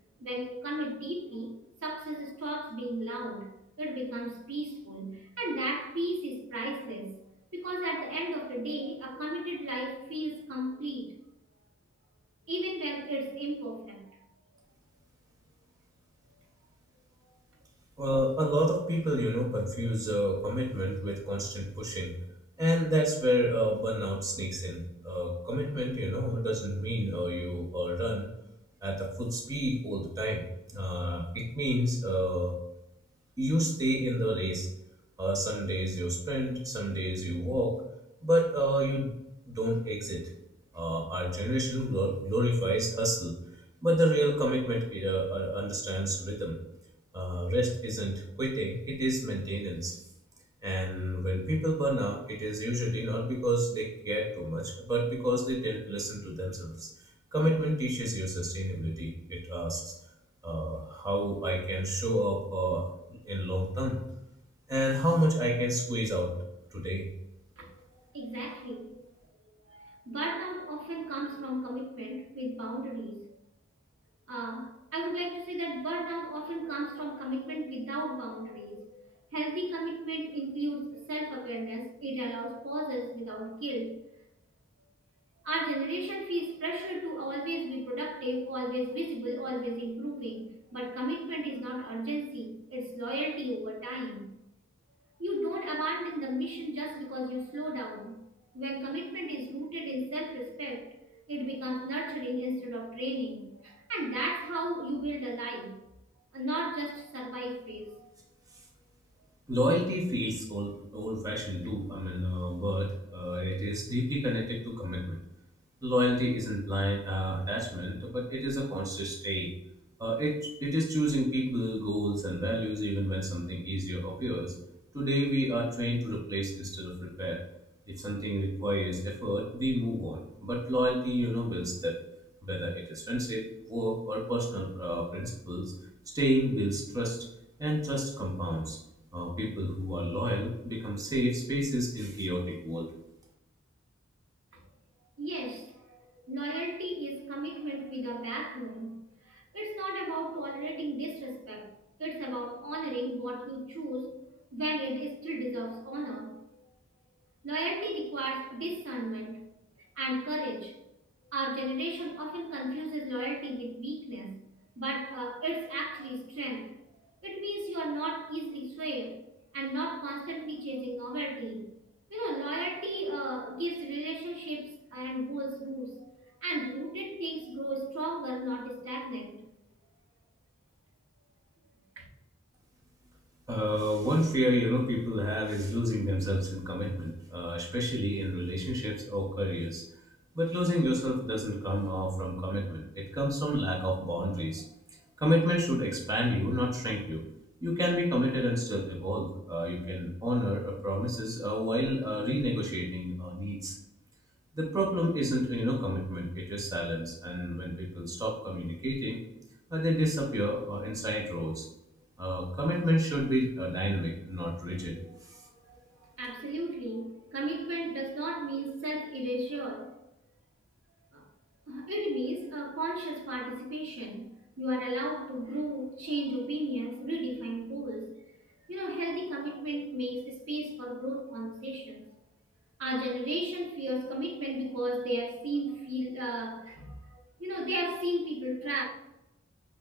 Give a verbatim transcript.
When you commit deeply, success stops being loud, it becomes peaceful, and that peace is priceless because at the end of the day, a committed life feels complete even when it's imperfect. Uh, a lot of people, you know, confuse uh, commitment with constant pushing, and that's where uh, burnout sneaks in. Uh, commitment, you know, doesn't mean uh, you uh, run at a full speed all the time. Uh, it means uh, you stay in the race. Uh, some days you sprint, some days you walk, but uh, you don't exit. Uh, our generation glor- glorifies hustle, but the real commitment uh, uh, understands rhythm. Uh, rest isn't quitting, it is maintenance. And when people burn out, it is usually not because they care too much, but because they didn't listen to themselves. Commitment teaches you sustainability. It asks uh, how I can show up uh, in long term and how much I can squeeze out today. Exactly. Burnout often comes from commitment with boundaries. Uh, I would like to say that burnout often comes from commitment without boundaries. Healthy commitment includes self awareness, it allows pauses without guilt. Our generation feels pressure to always be productive, always visible, always improving. But commitment is not urgency, it's loyalty over time. You don't abandon the mission just because you slow down. When commitment is rooted in self respect, it becomes nurturing instead of draining. And that's how you build a life, not just survive phase. Loyalty feels old, old-fashioned too. I mean, uh, but uh, it is deeply connected to commitment. Loyalty isn't blind uh, attachment, but it is a conscious state. Uh, it, it is choosing people, goals, and values even when something easier appears. Today, we are trained to replace instead of repair. If something requires effort, we move on. But loyalty, you know, builds depth. Whether it is friendship, work, or personal uh, principles, staying builds trust, and trust compounds. Uh, people who are loyal become safe spaces in chaotic world. Yes, loyalty is commitment with a backbone. It's not about tolerating disrespect, it's about honoring what you choose when it still deserves honor. Loyalty requires discernment and courage. Our generation often confuses loyalty with weakness, but uh, it's actually strength. It means you are not easily swayed and not constantly chasing novelty. You know, loyalty uh, gives relationships and goals roots, and rooted things grow stronger, not stagnant. Uh, one fear you know people have is losing themselves in commitment, uh, especially in relationships or careers. But losing yourself doesn't come uh, from commitment; it comes from lack of boundaries. Commitment should expand you, not shrink you. You can be committed and still evolve. Uh, you can honor uh, promises uh, while uh, renegotiating uh, needs. The problem isn't you know commitment; it is silence. And when people stop communicating, uh, they disappear uh, inside roles. Uh, commitment should be uh, dynamic, not rigid. Absolutely. Commitment does not mean self erasure, it means a conscious participation. You are allowed to grow, change opinions, redefine goals. You know, healthy commitment makes space for growth conversations. Our generation fears commitment because they have seen feel uh, you know they have seen people trapped.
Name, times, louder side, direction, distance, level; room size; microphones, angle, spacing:
voice 1, 0.2-1.5 1.8-3.5 3.8-7.1 7.5-11.1 12.5-14.1 67.6-69.0 69.7-73.2 74.3-79.0 79.3-84.0 85.4-94.3 95.2-98.2 98.5-105.8 106.3-108.1 144.5-144.7 145.2-151.7 152.0-154.1 154.5-156.5 157.4-159.5 160.0-160.8 161.3-164.3 164.8-166.7 167.2-169.2 169.5-171.7 172.1-176.1 176.4-179.4 182.0-182.1 214.9-215.0 215.3-215.8 216.2-220.0 221.1-221.3 221.7-224.3 224.6-228.1 228.7-232.1 232.8-238.8, right 1 dB, 75° right, 0.8 m, -35 dB
voice 2, 18.0-22.1 22.6-28.3 28.8-30.4 30.7-32.5 33.4-34.7 35.2-37.8 38.2-39.1 39.5-40.3 40.7-43.4 43.8-46.6 47.1-50.0 50.6-56.9 57.3-59.9 60.4-64.0 64.7-66.3 66.7-67.1 109.5-115.2 115.8-119.5 120.0-124.6 124.9-127.4 127.9-132.0 132.4-135.7 136.1-137.3 137.6-138.8 139.1-142.9 183.5-189.8 190.3-194.7 195.2-197.2 197.6-203.8 204.5-209.2 209.7-211.7 212.2-215.0 215.2-215.4, equal, 15° right, 0.5 m, -30 dB
5.5 x 2.7 x 2.3 m
head